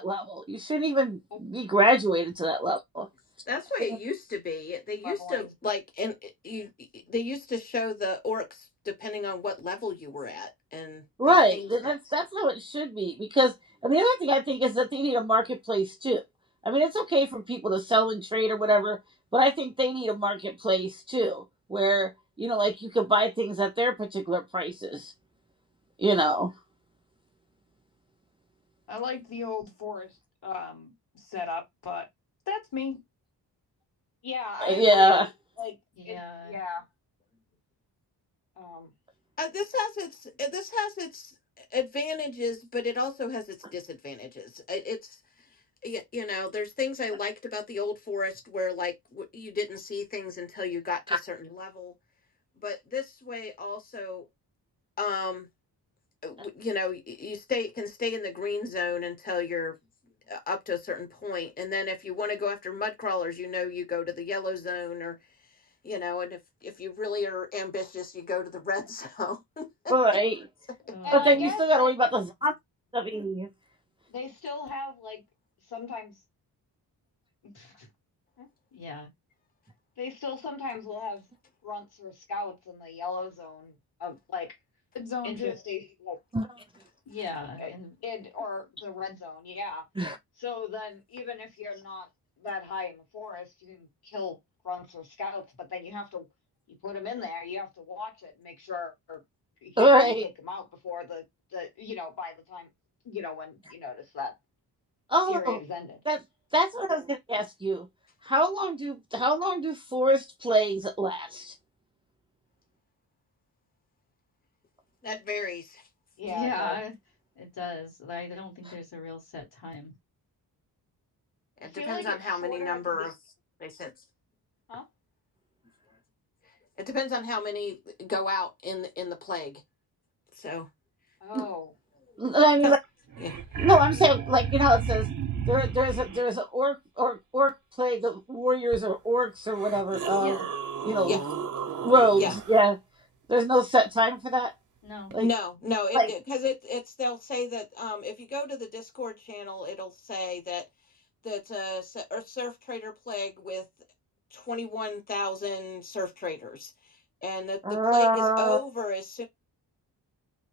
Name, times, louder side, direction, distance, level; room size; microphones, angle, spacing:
voice 1, 0.0-3.1 11.2-13.5 13.8-16.2 16.6-19.0 19.3-21.4 21.7-22.1 22.4-25.1 26.0-26.5 34.6-35.3 51.1-51.2 69.9-70.4 71.1-72.5 72.9-73.5 86.3-86.4 90.0-90.2 99.8-100.2 105.1-105.6 106.1-106.2 106.5-107.9 108.3-111.5 131.3-131.4 132.2-132.8 133.6-135.1 135.5-140.4 140.8-141.2 141.8-142.2 142.5-142.7 143.3-144.5 145.1-145.3 145.9-146.1 157.6-158.6, equal, 15° right, 0.3 m, -24 dB
voice 2, 3.5-6.7 7.1-11.9 39.4-41.3 41.6-45.2 45.8-51.9 52.6-54.2 55.0-55.5 56.2-59.8 60.3-65.2 65.8-70.0 115.0-115.8 121.6-123.1 123.6-123.9 126.8-129.6 130.4-130.7 132.6-132.7 133.2-133.4 141.0-141.2 142.2-142.3 145.2-150.6 151.2-153.7 154.3-156.7 157.2-159.3, left 4 dB, 20° left, 0.7 m, -33 dB
voice 3, 5.0-5.5 28.9-30.2 30.4-32.1 32.5-33.0 34.2-35.3 35.6-36.8 38.6-38.9 70.8-71.9 74.1-75.2 75.7-76.1 77.5-77.9 78.4-79.1 80.0-81.2 81.6-84.6 84.9-86.2 87.1-89.8 90.4-92.1 92.4-94.4 94.6-96.3 96.7-99.2 99.6-101.2 101.5-102.7 103.1-104.3 105.3-106.0 116.2-116.9 117.4-119.9 121.6-123.1 124.7-124.8 131.2-131.7 140.2-140.5 144.8-145.1, left 5 dB, 70° left, 1.6 m, -36 dB
sound 1, 132.8-132.9 133.1-136.2 138.7-138.8 139.5-142.6 145.1-145.2, right 7 dB, 50° right, 0.6 m, -32 dB
2.8 x 2.0 x 3.0 m
cardioid pair, 100°, 40 cm